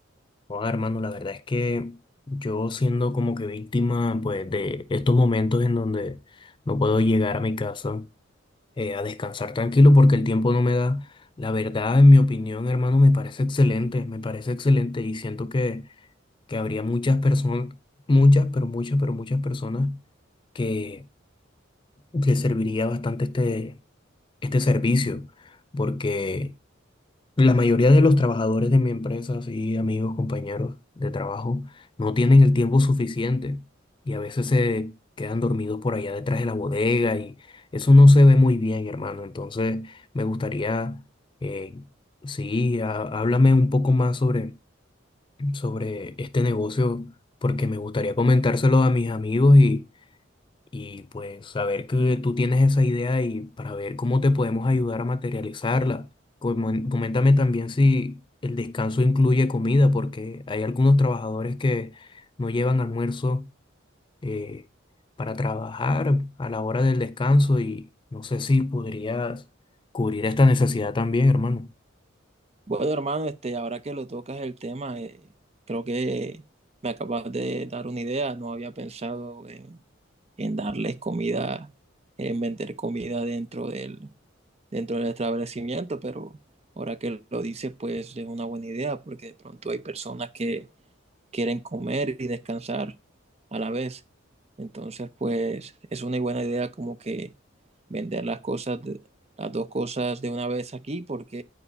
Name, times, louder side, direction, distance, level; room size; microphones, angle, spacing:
voice 1, 0.5-2.0 2.3-8.1 8.8-11.1 11.4-15.9 16.5-17.8 18.1-20.0 20.5-21.1 22.1-23.8 24.4-26.6 27.4-33.6 34.1-41.0 41.4-41.9 42.2-44.6 45.4-47.1 47.4-49.9 50.7-56.1 56.4-63.5 64.2-64.6 65.2-69.4 69.9-71.7, left 2 dB, 25° left, 0.4 m, -22 dB
voice 2, 72.7-75.3 75.7-76.4 76.8-79.8 80.4-81.7 82.2-84.1 84.7-86.3 86.8-90.7 91.3-92.9 93.5-94.0 94.6-97.3 97.9-99.0 99.4-101.4, right 2 dB, 30° right, 0.6 m, -30 dB
9.4 x 4.7 x 5.3 m
head